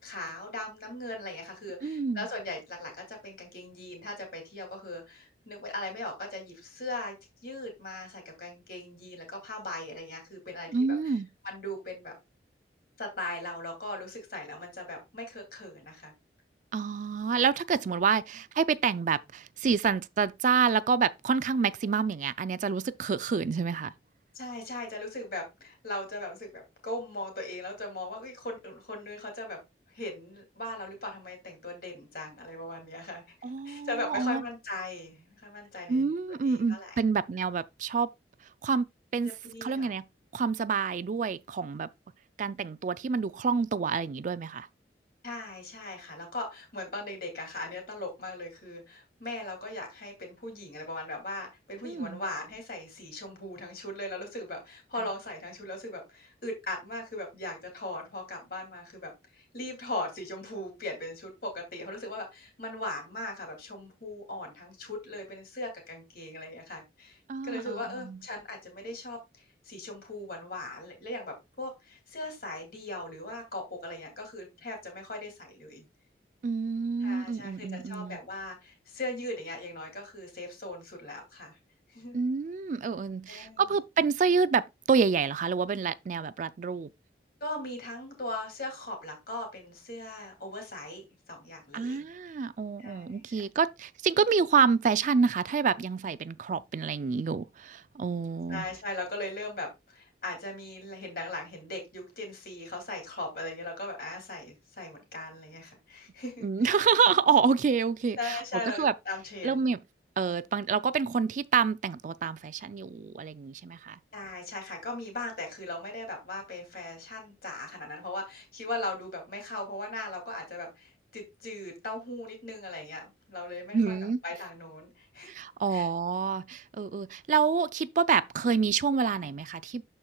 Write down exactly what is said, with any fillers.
ขาว ดำ น้ำเงิน อะไรอย่างเงี้ยค่ะ คือ อืแล้วม ส่วนใหญ่หลัก ๆ ก็จะเป็นกางเกงยีนส์ ถ้าจะไปเที่ยว ก็คือนึกเป็นอะไรไม่ออก ก็จะหยิบเสื้อ ช ยืดมาใส่กับกางเกงยีนส์ แล้วก็ผ้าใบ อะไรอย่างเงี้ย คือเป็นอะไรอืที่แบบม มันดูเป็นแบบสไตล์เรา แล้วก็รู้สึกใส่แล้วมันจะแบบไม่เคอะเขินน่ะค่ะ อ๋อ แล้วถ้าเกิดสมมุติว่าให้ไปแต่งแบบสีสัน จ จัดจ้าน แล้วก็แบบค่อนข้าง แม็กซิมัม อย่างเงี้ย อันเนี้ยจะรู้สึกเคอะเขินใช่ไหมคะ? ใช่ ๆ จะรู้สึกแบบ เราจะแบบรู้สึกแบบก้มมองตัวเอง แล้วจะมองว่า เฮ้ย คนอื่น คนนู้นเขาจะแบบเห็นบ้านเราหรือเปล่า ทำไมแต่งตัวเด่นจัง อะไรประมาณเนี้ยค่ะ อ๋อ จะแบบไม่ค่อยมั่นใจ ไม่ค่อยมั่นใจอในืม อตัวเองืเทม ่าไร ๆ เป็นแบบแนวแบบชอบความเป็น เส เขาเรียกรียบ ๆ ว่าไงนะ ความสบายด้วยของแบบ การแต่งตัวที่มันดูคล่องตัว อะไรอย่างงี้ด้วยไหมคะ? ใช่ ใช่ค่ะ แล้วก็เหมือนตอนเด็ก ๆ อะค่ะ อันเนี้ยตลกมากเลย คือแม่เราก็อยากให้เป็นผู้หญิง อะไรประมาณแบบว่าเป็นอผืู้หญิงม หวาน ๆ ให้ใส่สีชมพูทั้งชุดเลย แล้วรู้สึกแบบพอค่ลอะ งใส่ทั้งชุดแล้วรู้สึกแบบอึดอัดมาก คือแบบอยากจะถอด พอกลับบ้านมาคือแบบรีบถอดสีชมพูเปลี่ยนเป็นชุดปกติ เพราะรู้สึกว่าแบบมันหวานมากค่ะ แบบชมพูอ่อนทั้งชุดเลย เป็นเสื้อกับกางเกง อะไรอย่างเงี้ยค่ะ เอก็เลยรู้สึกว่า เออ อ ๆ ๆ ฉันอาจจะไม่ได้ชอบสีชมพูหวาน ๆ ล แล้วอย่างแบบพวกเสื้อสายเดี่ยว หรือว่าเกาะอก อะไรอย่างเงี้ย ก็คือแทบจะไม่ค่อยได้ใส่เลย อืใม อืช่ ๆ คือจะชอบแบม ๆ ๆ ๆ บว่าเสื้อยืด อย่างเงี้ย อย่างน้อยก็คือเซฟโซนสุดแล้วค่ะ อืม เออ ใชๆ ก็คื่ อเป็นเสื้อยืดแบบตัวใหญ่ ๆ เหรอคะ? หรือว่าเป็นแรด แนวแบบรัดรูป? ก็มีทั้งตัวเสื้อครอป แล้วก็เป็นเสื้อโอเวอร์ไซซ์ สอง อย่างเลอา ย อ๋อ ใช่ๆ โอเค ค่ะ ก็ จริง ๆ ก็มีความแฟชั่นนะคะ ถ้าแบบยังใส่เป็นครอป เป็นอะไรอย่างงี้อยู่ เออ ใช่ ๆ เราก็เลยเริ่มแบบ อาจจะมี ล เห็นหลัง ๆ เห็นเด็กยุค Gen Z เขาใส่ครอป อะไรอย่างเงี้ย เราก็แบบ อา ใส่ ใส่เหมือนกัน อะไรอย่างเงี้ยค่ะ อืม อ๋อ โอเค ใๆ ชอ๋่ อ ๆ เรก็าคือแบบตาม เริ่ม trend มีแบบ เอ่อ ตอน เราก็เป็นคนที่ตาม แต่งตัวตามแฟชั่นอยู่ อะไรอย่างงี้ใช่ไหมคะ? ใช่ ใช่ค่ะ ก็มีบ้าง แต่คือเราไม่ได้แบบว่าไปแฟชั่นจ๋าขนาดนั้น เพราะว่าคิดว่าเราดูแบบไม่เข้า เพราะว่าหน้าเราก็อาจจะแบบจืด ๆ เต้าหู้นิดหนึ่ง อะไรอย่างเงี้ย เราเลยไอมื่ค่อยแบบอ ไปทางนู้น อ๋อ เออ ๆ แล้วคิดว่าแบบเคยมีช่วงเวลาไหนไหมคะที่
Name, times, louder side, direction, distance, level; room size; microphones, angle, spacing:
voice 1, 0.0-7.2 7.4-11.1 11.4-12.1 13.0-16.1 24.3-29.6 29.9-33.2 33.6-36.1 36.4-36.9 39.2-39.9 45.2-69.2 69.6-75.9 77.0-81.6 81.9-82.2 83.3-83.6 87.4-92.1 92.8-93.2 98.5-106.5 106.7-106.8 108.2-109.8 114.1-124.0 124.2-125.3 125.7-125.9, left 2 dB, 55° left, 2.6 m, -39 dB
voice 2, 1.8-2.3 10.7-11.3 16.7-23.9 33.4-34.4 35.9-38.1 38.6-38.9 39.1-39.3 39.6-40.0 40.3-41.9 42.4-44.7 51.8-52.2 67.3-68.2 76.4-78.2 82.1-86.9 91.7-98.6 106.4-108.4 108.8-108.9 109.4-109.8 110.2-114.0 123.7-124.2 125.3-129.8, right 5 dB, 45° right, 0.3 m, -27 dB
12.0 x 4.4 x 2.3 m
head